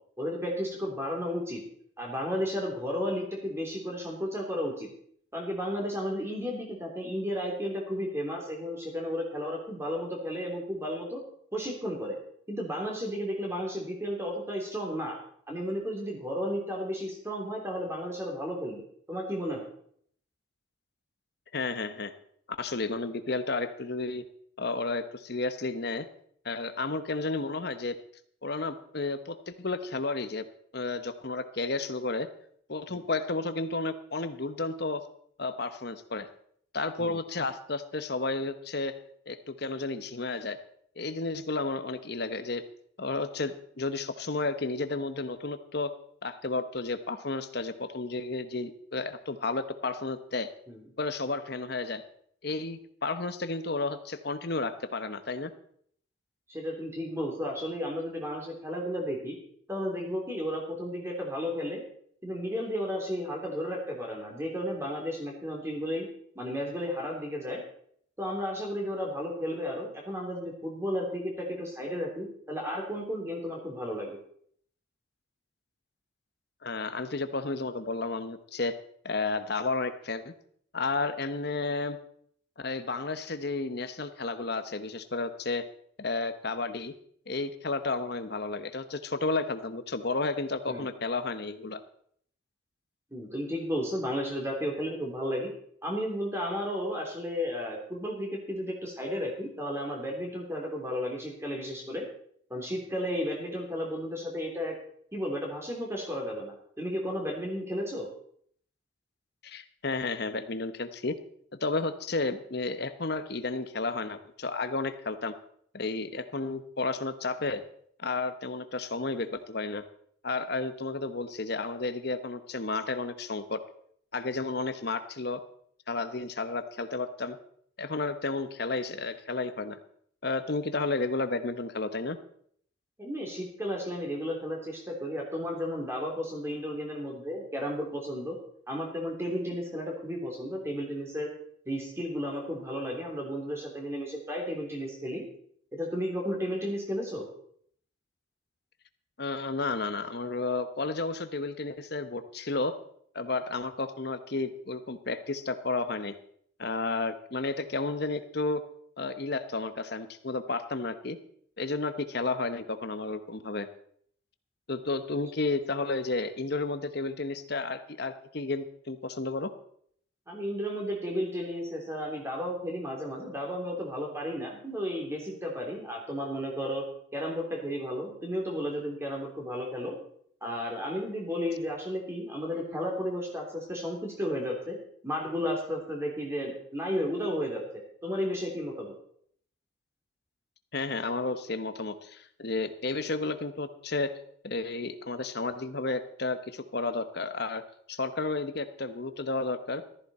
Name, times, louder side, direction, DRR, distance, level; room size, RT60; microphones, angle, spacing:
voice 1, 0.2-1.6 2.0-4.9 5.3-11.2 11.5-12.2 12.5-15.2 15.5-18.8 19.1-19.7 32.9-33.0 37.0-37.2 50.7-50.8 56.5-59.4 59.7-61.8 62.2-66.1 66.3-67.6 68.2-74.2 90.7-90.9 93.1-95.5 95.8-102.0 102.5-104.7 105.1-108.1 133.0-138.4 138.7-141.3 141.7-145.2 145.7-147.2 170.3-176.9 177.1-180.0 180.4-184.8 185.0-188.9, equal, 15° right, 0 dB, 3.2 m, -33 dB
voice 2, 21.5-22.1 22.6-24.2 24.6-26.1 26.4-28.0 28.4-30.4 30.7-32.3 32.7-35.0 35.4-36.3 36.7-38.9 39.3-40.6 41.0-42.6 43.0-45.9 46.2-50.5 51.0-52.0 52.4-55.5 76.6-78.8 79.0-80.3 80.7-82.0 82.6-85.7 86.0-86.9 87.3-91.8 109.4-111.2 111.6-115.3 115.7-117.6 118.0-119.8 120.2-123.6 124.1-125.4 125.9-127.4 127.8-129.8 130.2-132.2 149.2-152.8 153.1-156.1 156.6-158.6 159.0-161.2 161.6-163.7 164.7-169.5 190.7-194.1 194.4-197.6 197.9-199.8, left 3 dB, 50° left, 11 dB, 1.0 m, -32 dB
14.5 x 14.0 x 4.3 m, 0.63 s
head